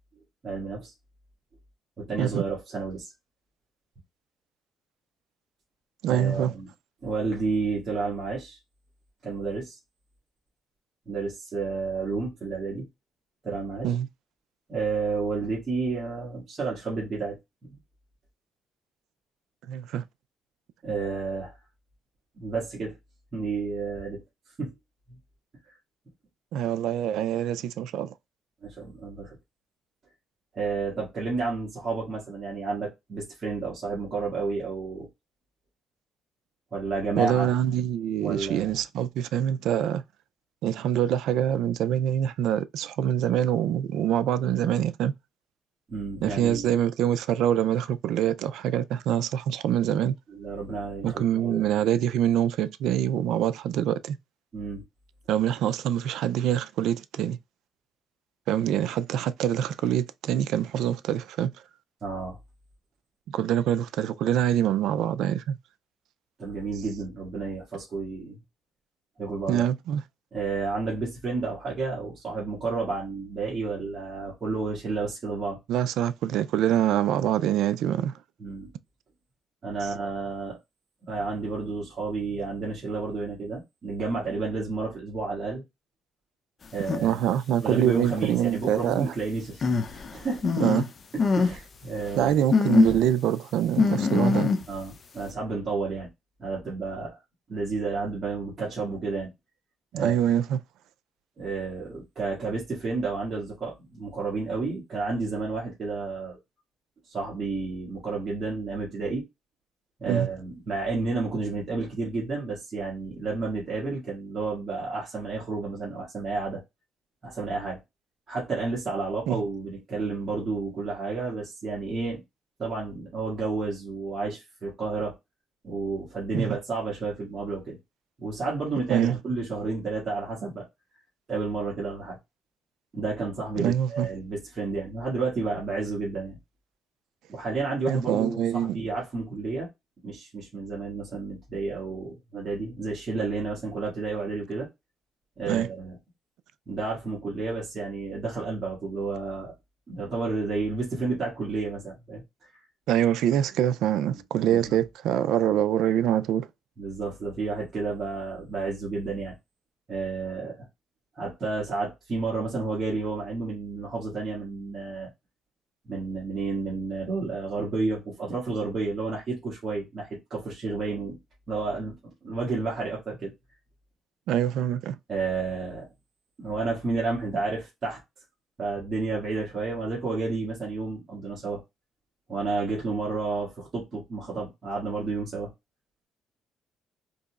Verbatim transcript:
علم نفس، والتانية مهم. صغيرة في ثانوي لسه. ايوه فاهم. آم، والدي طلع على المعاش، كان مدرس مدرس آه، علوم في الإعدادي، طلع على المعاش. مهم. آه، والدتي آه، بتشتغل في ربة بيت عادي. ايوه فاهم. آه، بس كده دي آه، ايوه والله يعني لذيذة ما شاء الله. ما شاء الله الله يخليك. آه، طب كلمني عن صحابك مثلا، يعني عندك بيست فريند او صاحب مقرب قوي، او ولا والله انا جماعة عندي شيء يعني ولا صحابي فاهم انت، يعني الحمد لله حاجة من زمان، يعني احنا صحاب من زمان و- ومع بعض من زمان يعني فاهم. مم، يعني في ناس يعني دايما بتلاقيهم اتفرقوا لما دخلوا كليات أو حاجة، لكن احنا صراحة صحاب من زمان، اللي ربنا ممكن يخليك. من إعدادي، في منهم في ابتدائي ومع بعض لحد دلوقتي، مم، رغم إن احنا أصلا مفيش حد فينا دخل كلية التاني فاهم. يعني حتى حتى اللي دخل كلية التاني كان محافظة مختلفة فاهم. اه كلنا كنا مختلفة، كلنا عادي مع مع بعض يعني فاهم. طب جميل جدا، ربنا يحفظكم وياكل بعضها. يعني آه، عندك بيست فريند او حاجة، او صاحب مقرب عن باقي، ولا كله شلة بس كده بعض؟ لا صراحة كلنا كلنا مع بعض يعني عادي ما. مم. انا عندي برضو صحابي، عندنا شلة برضو هنا كده، نتجمع تقريبا لازم مرة في الاسبوع على الاقل. آه، احنا احنا كل غالبا يوم يومين خميس، يعني تقريبا بكره ممكن تلاتة. تلاقيني نزل. اه لا اه عادي ممكن بالليل برضه فاهم نفس الوضع. اه آه، ساعات بنطول يعني، هذا بتبقى لذيذة يعني، بنبقى كاتش اب وكده يعني. آه، أيوه أيوه فاهم. آه، ك كبيست فريند او عندي اصدقاء مقربين قوي، كان عندي زمان واحد كده صاحبي مقرب جدا من ايام ابتدائي. مم. آه، مع اننا ما كناش بنتقابل كتير جدا، بس يعني لما بنتقابل كان اللي هو بقى احسن من اي خروجه مثلا، او احسن من اي قعده، احسن من اي حاجه. حتى الان لسه على علاقه مم. وبنتكلم برضو وكل حاجه، بس يعني ايه، طبعا هو اتجوز وعايش في القاهره، و- فالدنيا مم. بقت صعبه شويه في المقابله وكده. وساعات برضو نتقابل أيوه كل شهرين ثلاثه على حسب بقى، نتقابل مره كده ولا حاجه. ده كان صاحبي ال- أيوه فاهم. البيست فريند يعني، لحد دلوقتي بقى بعزه جدا يعني. وحاليا عندي واحد أيوه فاهم برضو هي صاحبي عارفه من كليه، مش مش من زمان، مثلا من ابتدائي او اعدادي، زي الشله اللي هنا مثلا كلها ابتدائي واعدادي وكده. أيوه آه، ده عارفه من الكليه، بس يعني دخل قلبي على طول، اللي هو يعتبر زي البيست فريند بتاع الكليه مثلا، فاهم؟ أيوه في ناس كده فعلا في الكلية بالظبط تلاقيك قرب أو قريبين على طول. بالظبط ده في واحد كده ب- بعزه جدا يعني. آه، حتى ساعات في مره مثلا هو جالي، هو مع انه من محافظه تانيه، من آه، من منين، من الغربيه، وفي اطراف الغربيه، اللي هو ناحيتكم شويه، ناحيه كفر الشيخ باين، اللي هو الوجه البحري اكتر كده. أيوه فاهمك أه. آه، وانا في مين القمح انت عارف تحت، فالدنيا بعيده شويه، ومع ذلك هو جالي مثلا يوم قضينا سوا، وانا جيت له مره في خطوبته، ما خطب قعدنا برضه يوم سوا.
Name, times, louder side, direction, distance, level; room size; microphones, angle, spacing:
voice 1, 0.4-0.9 2.0-3.1 6.0-6.7 7.0-8.6 9.2-9.7 11.1-12.9 13.4-13.9 14.7-17.4 20.8-21.6 22.4-22.9 23.3-24.2 24.6-24.7 28.6-29.4 30.5-35.1 36.7-37.5 38.2-38.8 45.9-46.7 50.3-51.7 54.5-54.8 62.0-62.4 66.4-68.3 69.2-69.7 70.3-75.6 78.4-78.7 79.6-80.6 81.1-85.6 86.7-87.2 87.6-90.6 91.4-92.3 93.8-94.0 94.7-96.1 96.4-97.2 97.5-99.3 99.9-100.3 101.4-106.4 107.1-109.2 110.0-116.6 117.2-117.8 118.3-122.2 122.6-125.1 125.6-127.8 128.2-130.6 131.3-132.2 132.9-136.4 137.3-139.7 140.0-144.7 145.4-146.0 146.7-149.5 149.9-152.2 154.4-154.8 156.8-159.3 159.9-160.7 161.2-165.1 165.9-171.2 171.5-172.0 172.2-173.3 175.1-175.9 176.4-178.0 178.6-181.6 182.3-185.5, right 3 dB, 40° right, 1.8 m, -31 dB
voice 2, 6.0-6.5 13.8-14.1 19.7-20.0 26.5-28.1 37.2-40.0 40.6-45.1 46.2-50.1 51.0-54.2 55.3-57.4 58.5-61.5 63.3-65.6 69.5-70.0 75.7-78.2 87.0-89.1 90.6-90.8 92.2-94.5 99.9-100.6 110.1-110.3 119.3-119.4 126.3-126.6 128.9-129.2 133.6-134.1 137.9-138.8 145.5-145.7 152.9-156.5 174.3-175.0, right 10 dB, 80° right, 0.3 m, -25 dB
sound 1, 86.8-87.0 87.7-87.8 89.6-90.9 91.2-91.6 91.9-92.0 92.5-93.1 93.8-94.8, left 4 dB, 40° left, 0.5 m, -23 dB
3.9 x 2.9 x 2.3 m
cardioid pair, 120°, 0 cm